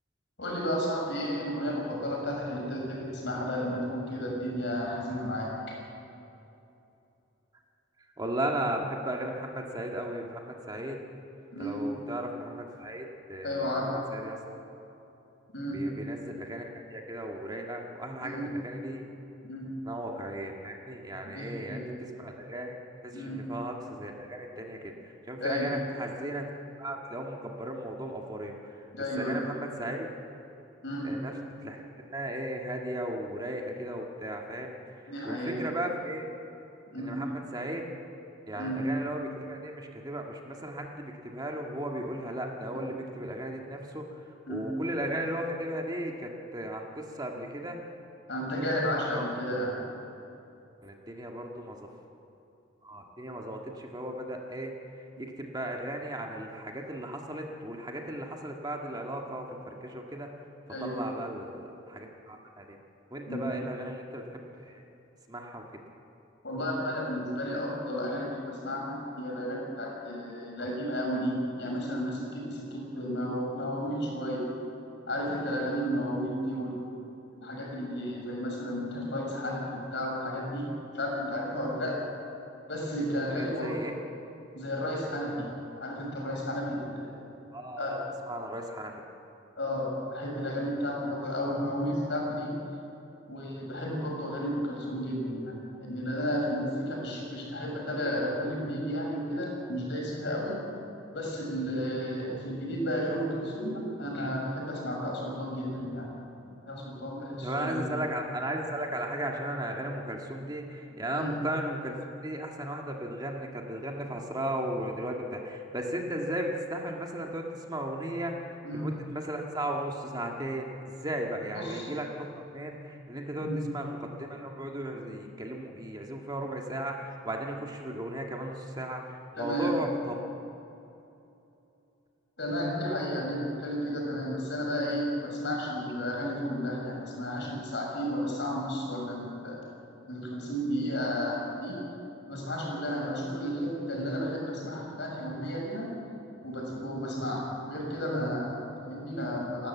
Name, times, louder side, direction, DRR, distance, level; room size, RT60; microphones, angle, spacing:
voice 1, 0.4-5.8 11.5-11.9 13.4-13.9 15.5-15.8 18.2-18.5 19.4-19.7 21.3-21.9 23.1-23.4 25.4-25.7 28.9-29.4 30.8-31.1 35.1-35.6 36.9-37.2 38.6-38.8 42.7-42.8 44.5-44.7 48.3-49.8 55.2-55.3 60.7-61.0 63.3-63.5 66.4-74.5 75.1-76.8 77.3-82.0 82.7-83.7 84.5-85.5 85.8-87.1 87.8-88.0 89.6-92.5 93.3-100.6 101.1-106.1 106.7-108.0 111.1-111.3 118.6-118.9 121.5-121.9 123.4-123.6 129.3-129.7 132.4-139.6 140.1-141.8 142.3-145.9 146.4-149.7, equal, 65° left, -1 dB, 6.8 m, -33 dB
voice 2, 8.2-11.0 11.6-13.7 14.1-14.4 15.7-19.0 19.8-21.8 22.1-22.8 23.0-26.5 26.8-28.9 29.2-30.1 31.0-31.3 31.6-31.8 32.1-36.3 37.0-37.8 38.5-44.1 44.5-47.8 49.1-49.3 50.8-51.9 52.8-60.3 60.8-62.8 63.1-64.8 65.3-65.6 83.3-83.9 87.5-88.0 88.3-89.0 107.4-111.9 112.2-122.3 122.5-130.2, right 1 dB, 20° right, 1 dB, 1.8 m, -36 dB
29.5 x 13.5 x 8.5 m, 2.8 s
head